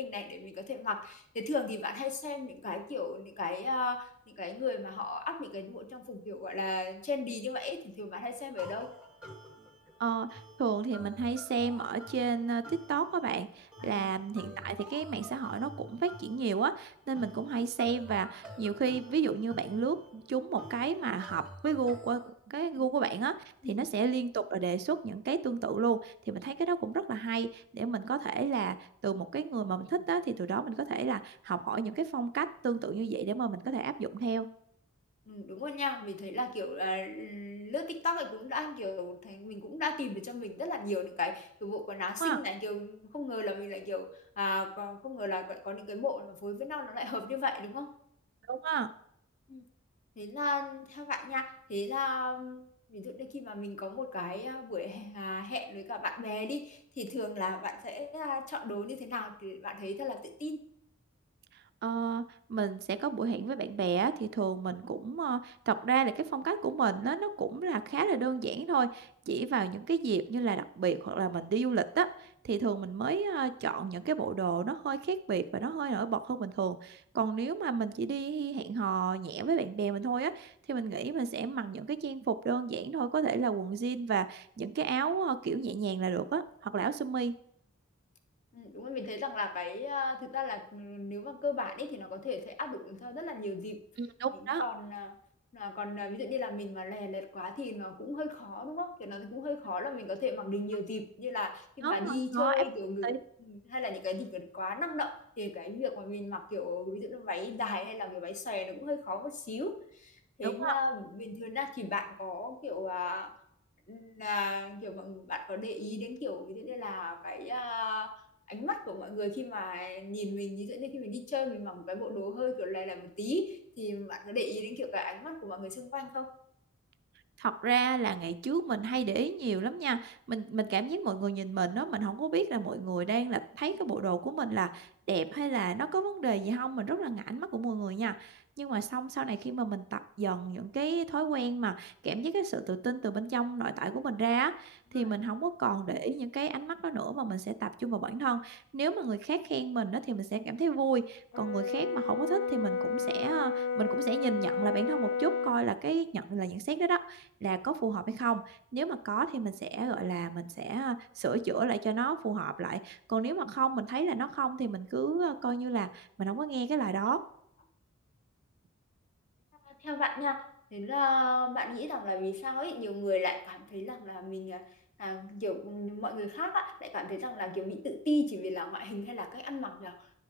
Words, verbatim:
này để mình có thể mặc. Thì thường thì bạn hay xem những cái kiểu những cái uh, những cái người mà họ up những cái bộ trang phục kiểu gọi là trendy như vậy thì thường bạn hay xem ở đâu? Ờ, thường thì mình hay xem ở trên, ơ, TikTok á bạn, là hiện tại thì cái mạng xã hội nó cũng phát triển nhiều á, nên mình cũng hay xem và nhiều khi ví dụ như bạn lướt trúng một cái mà hợp với gu của cái gu của bạn á, thì nó sẽ liên tục là đề xuất những cái tương tự luôn. Thì mình thấy cái đó cũng rất là hay để mình có thể là từ một cái người mà mình thích á, thì từ đó mình có thể là học hỏi những cái phong cách tương tự như vậy để mà mình có thể áp dụng theo. Ừm, đúng rồi nha. Mình thấy là, kiểu là, ừm, lướt TikTok thì cũng đã, kiểu, thấy mình cũng đã tìm được cho mình rất là nhiều những cái, kiểu, bộ quần áo xinh À, này, kiểu, không ngờ là mình lại, kiểu, à, còn không ngờ là lại có những cái bộ mà phối với nhau nó lại hợp như vậy, đúng không? đúng á. Ừm. Thế là theo bạn nha, thế là ví dụ như khi mà mình có một cái, a, buổi h à, hẹn với cả bạn bè đi, thì thường là bạn sẽ, a, chọn đồ như thế nào để bạn thấy thật là tự tin? Ờ, mình sẽ có buổi hẹn với bạn bè á, thì thường mình cũng, ơ thật ra là cái phong cách của mình á, nó cũng là khá là đơn giản thôi, chỉ vào những cái dịp như là đặc biệt hoặc là mình đi du lịch á, thì thường mình mới, ơ, chọn những cái bộ đồ nó hơi khác biệt và nó hơi nổi bật hơn bình thường. Còn nếu mà mình chỉ đi hẹn hò nhẹ với bạn bè mình thôi á, thì mình nghĩ mình sẽ mặc những cái trang phục đơn giản thôi, có thể là quần jean và những cái áo, ơ, kiểu, nhẹ nhàng là được á, hoặc là áo sơ mi. Ừm, đúng rồi, mình thấy rằng là cái, a, thực ra là, ừm, nếu mà cơ bản ấy thì nó có thể sẽ áp dụng được cho rất là nhiều dịp. Ừm, đúng Thế đó. còn, à, à, còn, à, ví dụ như là mình mà lè lẹt quá thì nó cũng hơi khó, đúng không? Kiểu, nó cũng hơi khó là mình có thể mặc được nhiều dịp, như là khi Nó mà đi khó áp chơi, kiểu, dụng ng tí. ừm, hay là những cái dịp mà quá năng động thì cái việc mà mình mặc, kiểu, ví dụ như váy dài hay là cái váy xòe nó cũng hơi khó một xíu. Đúng Thế, á. a, bình thường á thì bạn có, kiểu, à, ừm, là, kiểu, bạn bạn có để ý đến, kiểu, ví dụ như là cái, a, ánh mắt của mọi người khi mà nhìn mình, ví dụ như khi mình đi chơi mình mặc một cái bộ đồ hơi, kiểu, lè lè một tí, thì bạn có để ý đến, kiểu, cái ánh mắt của mọi người xung quanh không? Thật ra là ngày trước mình hay để ý nhiều lắm nha. Mình mình cảm giác mọi người nhìn mình á, mình hổng có biết là mọi người đang là thấy cái bộ đồ của mình là đẹp hay là nó có vấn đề gì hông, mình rất là ngại ánh mắt của mọi người nha. Nhưng mà xong sau này khi mà mình tập dần những cái thói quen mà cảm giác cái sự tự tin từ bên trong nội tại của mình ra á, thì mình hổng có còn để ý những cái ánh mắt đó nữa mà mình sẽ tập trung vào bản thân. Nếu mà người khác khen mình á, thì mình sẽ cảm thấy vui, còn người khác mà hổng có thích thì mình cũng sẽ, ơ, mình cũng sẽ nhìn nhận lại bản thân một chút coi là cái nhận là nhận xét đó đó là có phù hợp hay không? Nếu mà có thì mình sẽ, gọi là, mình sẽ, ơ, sửa chữa lại cho nó phù hợp lại, còn nếu mà không, mình thấy là nó không thì mình cứ, ơ, coi như là mình hổng có nghe cái lời đó. A, theo bạn nha, thế là bạn nghĩ rằng là vì sao ấy, nhiều người lại cảm thấy rằng là mình, à, à, kiểu, ừm, mọi người khác á, lại cảm thấy rằng là, kiểu, bị tự ti chỉ vì là ngoại hình hay là cách ăn mặc nhỉ?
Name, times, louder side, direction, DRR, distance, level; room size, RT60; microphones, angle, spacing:
voice 1, 0.0-8.9 13.8-14.1 22.8-22.9 23.6-23.8 35.3-44.1 44.4-47.9 49.5-49.6 50.2-52.6 52.9-60.6 88.5-93.8 94.4-95.2 95.5-105.1 105.4-110.1 110.4-113.3 113.9-118.1 118.5-126.3 144.9-145.1 169.7-170.4 170.7-174.6 175.0-180.2, left 3 dB, 35° left, 6 dB, 0.8 m, -35 dB
sound 1, 8.6-22.3, equal, 5° right, 0.8 m, -50 dB
voice 2, 10.0-23.3 23.7-34.5 42.2-42.4 48.5-48.9 61.8-62.2 62.5-87.3 94.0-94.6 101.8-102.6 103.0-103.2 110.4-110.8 127.4-167.2, right 6 dB, 50° right, 11 dB, 0.3 m, -32 dB
Brass instrument, 151.3-155.6, left 5 dB, 85° left, 0.3 m, -32 dB
9.6 x 4.8 x 3.6 m, 0.70 s
head